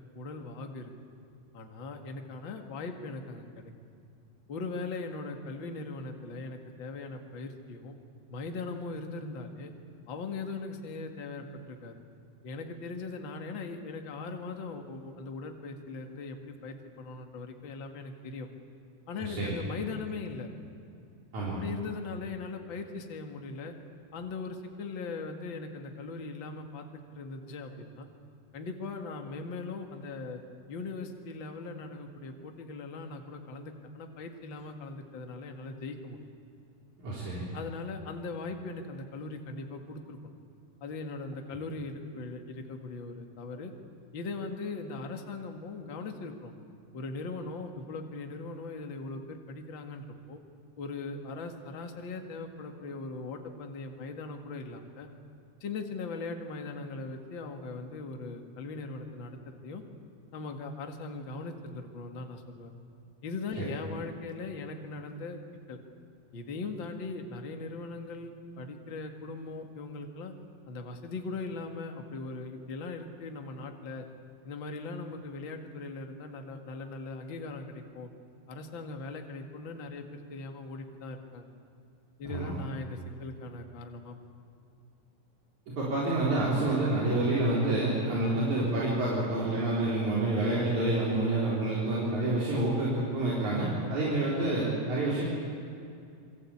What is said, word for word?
உடல் வாகுது. ஆனா, எனக்கான வாய்ப்பு எனக்கு அங்க கிடைக்கல. ஒருவேளை என்னோட கல்வி நிறுவனத்துல எனக்கு தேவையான பயிற்சியும், மைதானமும் இருந்திருந்தாலே, அவங்க எதுவும் எனக்கு செய்ய தேவைப்பட்டிருக்காது. எனக்கு தெரிஞ்சது நான் ஏன்னா எனக்கு ஆறு மாதம் அந்த உடற்பயிற்சியிலேருந்து எப்படி பயிற்சி பண்ணணுன்ற வரைக்கும் எல்லாமே எனக்கு தெரியும். ஆனா, எனக்கு அங்க சரி. மைதானமே இல்ல. ஆமா. அப்படி இருந்ததுனால என்னால பயிற்சி செய்ய முடியல. அந்த ஒரு சிக்கல் வந்து எனக்கு அந்த கல்லூரி இல்லாம பார்த்துக்கிட்டு இருந்துச்சு அப்படின்னா, கண்டிப்பா நான் மென்மேலும் அந்த யூனிவர்சிட்டி லெவல்ல நடக்கக்கூடிய போட்டிகள்லாம் நான் கூட கலந்துக்கிட்டேன். ஆனா பயிற்சி இல்லாம கலந்துக்கிட்டதுனால என்னால ஜெயிக்க முடியல. ஓ! சரி. அதனால அந்த வாய்ப்பு எனக்கு அந்த கல்லூரி கண்டிப்பா குடுத்துருக்கணும். அது என்னோட அந்த கல்லூரி இருக்க இருக்கக்கூடிய ஒரு தவறு. இத வந்து இந்த அரசாங்கமும் கவனிச்சிருக்கணும். ஒரு நிறுவனம் இவ்வளோ பெரிய நிறுவனம், இதுல இவ்வளோ பேர் படிக்கிறாங்கன்றப்போ, ஒரு அரா சராசரியா தேவைப்படக்கூடிய ஒரு ஓட்டப்பந்தய மைதானம் கூட இல்லாம, சின்ன சின்ன விளையாட்டு மைதானங்கள வச்சு அவங்க வந்து ஒரு கல்வி நிறுவனத்த நடத்துறதையும் நம்ம க அரசாங்கம் கவனிச்சிருந்திருக்கணும்னு தான் நான் சொல்லுவேன். இதுதான் சரி. என் வாழ்க்கையில எனக்கு நடந்த சிக்கல். இதையும் தாண்டி நெறைய நிறுவனங்கள், படிக்கிற குடும்பம் இவங்களுக்கெல்லாம் அந்த வசதி கூட இல்லாம, அப்படி ஒரு இப்படியெல்லாம் இருக்கு நம்ம நாட்ல. இந்த மாரிலாம் நமக்கு விளையாட்டு துறையில இருந்தா நல்ல நல்ல நல்ல அங்கீகாரம் கிடைக்கும். அரசாங்க வேலை கிடைக்கும்னு நெறைய பேர் தெரியாம ஓடிட்டு தான் இருக்காங்க. ஆமா. இதுதான் நான் இந்த சிக்கலுக்கான காரணமா இப்ப பார்த்தீங்கன்னா, அரசு வந்து நெறைய வழியில வந்து நம்மளுக்கு வந்து படிப்பா இருக்கட்டும், இல்லைன்னா வந்து நீங்க வந்து விளையாட்டு துறை அந்த மாதிரியான உங்களுக்கு வந்து நெறைய விஷயம் ஊக்குவிக்கவும் இருக்காங்க. அதே மாரி வந்து நெறைய விஷயம்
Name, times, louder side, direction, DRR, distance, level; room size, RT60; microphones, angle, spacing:
voice 1, 0.1-0.9 1.5-3.7 4.5-8.0 8.3-9.7 10.1-12.0 12.4-18.5 19.1-20.5 21.6-23.8 24.1-26.9 27.1-28.1 28.5-30.4 30.7-36.2 37.5-40.3 40.8-43.7 44.1-46.5 46.9-50.4 50.8-55.1 55.6-59.8 60.3-62.7 63.2-65.4 65.7-65.8 66.3-70.3 70.7-74.1 74.4-78.1 78.5-81.4 82.2-84.2 88.2-88.4 89.8-89.9 93.4-94.0, left 3 dB, 45° left, 4 dB, 2.4 m, -40 dB
voice 2, 19.2-19.5 21.3-21.6 37.0-37.5 63.6-63.7 82.2-82.6 85.8-95.2, right 2 dB, 70° right, -6 dB, 5.4 m, -28 dB
27.5 x 23.5 x 8.6 m, 2.4 s
omnidirectional pair, 3.5 m